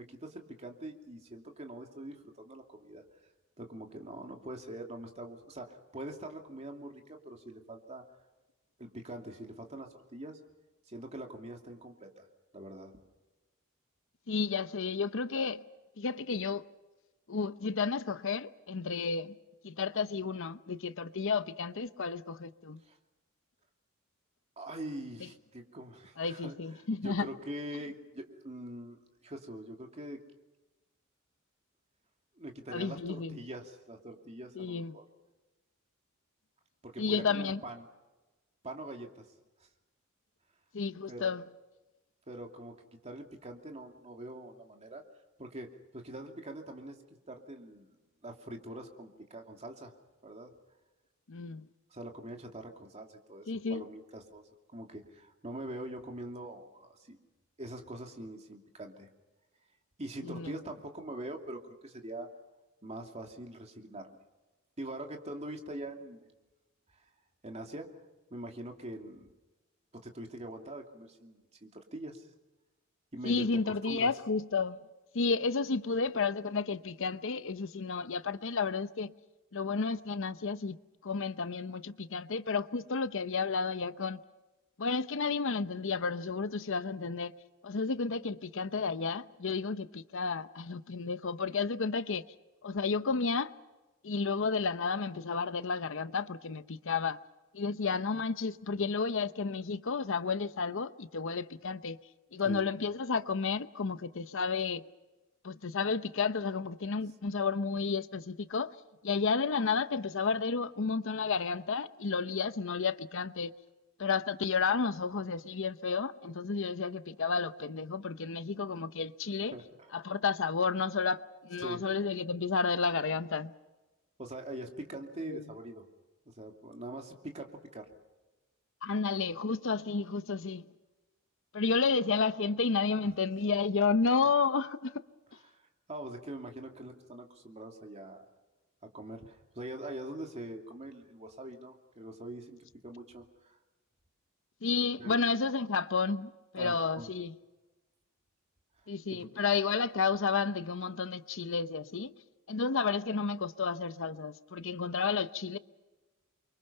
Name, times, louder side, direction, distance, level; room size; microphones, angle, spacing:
voice 1, 0.0-3.0 3.6-8.0 8.8-10.4 10.9-12.3 12.5-13.0 22.9-23.0 24.6-26.6 27.0-29.0 29.2-30.3 32.4-35.0 36.8-37.9 38.6-39.3 41.1-41.3 42.3-45.0 45.4-47.0 47.3-47.9 48.2-49.9 50.2-50.5 51.9-57.2 57.6-59.1 60.0-62.3 62.8-64.2 64.8-66.3 67.4-68.0 68.3-69.3 69.9-72.3 73.1-73.5 73.8-74.1 102.4-102.6 119.5-119.9 121.6-121.9 124.2-125.8 126.3-127.9 135.5-138.2 138.8-143.6 145.0-145.2 146.6-147.1 149.1-149.3, right 1 dB, 30° right, 2.7 m, -44 dB
voice 2, 14.3-15.6 16.0-16.7 17.3-19.4 19.6-22.8 25.2-25.3 26.2-27.3 32.7-33.4 34.6-35.0 37.0-37.6 40.7-41.4 51.3-51.7 53.5-53.8 60.2-60.6 73.2-74.8 75.1-79.1 79.5-80.8 81.0-84.2 84.8-87.3 87.6-92.2 92.6-93.5 94.0-97.2 97.5-102.0 102.3-104.8 105.4-108.8 109.0-113.5 114.0-119.5 119.9-123.5 125.3-125.5 128.8-130.7 131.5-135.0 144.6-147.3 148.9-152.1 152.5-155.6, left 5 dB, 65° left, 0.8 m, -31 dB
29.5 x 24.0 x 5.7 m
head